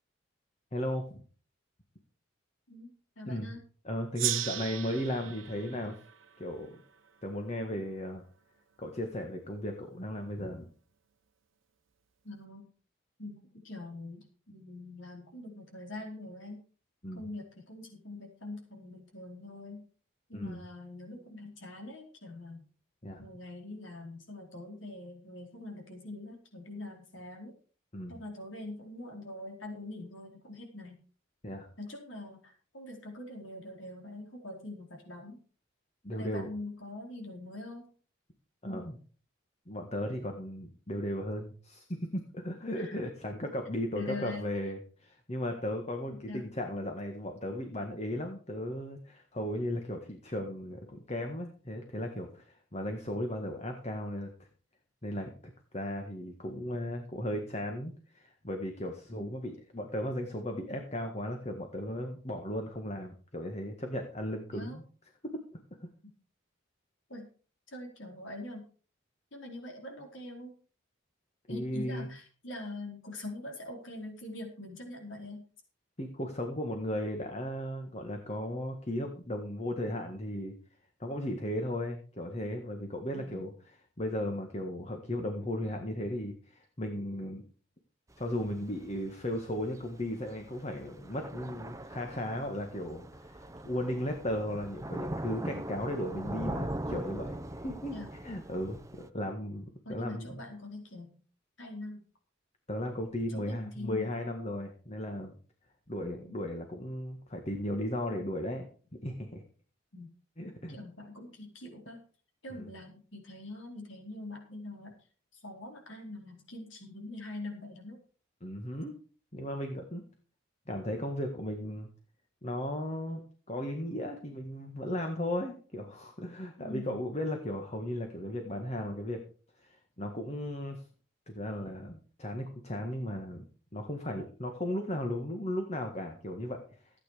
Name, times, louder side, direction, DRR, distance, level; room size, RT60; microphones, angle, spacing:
voice 1, 0.7-1.2 3.2-3.5 3.8-6.0 6.4-6.7 7.2-8.2 8.8-10.6 17.0-17.2 20.3-20.6 23.0-23.2 27.9-28.1 31.4-31.7 36.0-36.5 38.6-38.9 39.7-54.3 55.0-64.8 65.2-65.4 71.5-72.1 76.0-80.5 81.0-83.5 84.0-87.4 88.2-97.9 98.2-100.3 102.7-105.3 105.9-108.7 109.0-109.4 110.4-110.8 112.6-112.7 118.4-119.0 119.3-120.0 120.7-121.9 122.4-123.2 123.5-129.2 129.6-130.8 131.3-133.4 133.7-136.6, left 1 dB, 35° left, 4 dB, 1.7 m, -36 dB
voice 2, 2.7-3.7 12.2-12.7 13.2-16.6 17.1-19.8 20.3-22.7 23.2-27.5 28.1-31.0 31.8-35.4 36.1-37.9 38.7-38.8 42.7-43.1 43.9-44.5 46.1-46.4 59.1-59.3 64.5-64.8 67.1-67.3 67.7-68.7 69.3-70.6 71.5-75.5 83.1-83.5 97.9-98.1 99.8-101.2 101.6-102.0 103.3-104.1 106.0-106.4 109.9-110.1 110.7-112.0 112.4-114.9 115.3-118.0 126.6-127.0, left 2 dB, 75° left, 1 dB, 4.5 m, -43 dB
Gong, 4.1-7.3, right 13 dB, 80° right, 1.0 m, -37 dB
Thunder / Rain, 88.1-99.1, right 1 dB, 15° right, 0.7 m, -41 dB
16.0 x 9.0 x 5.0 m, 0.41 s
head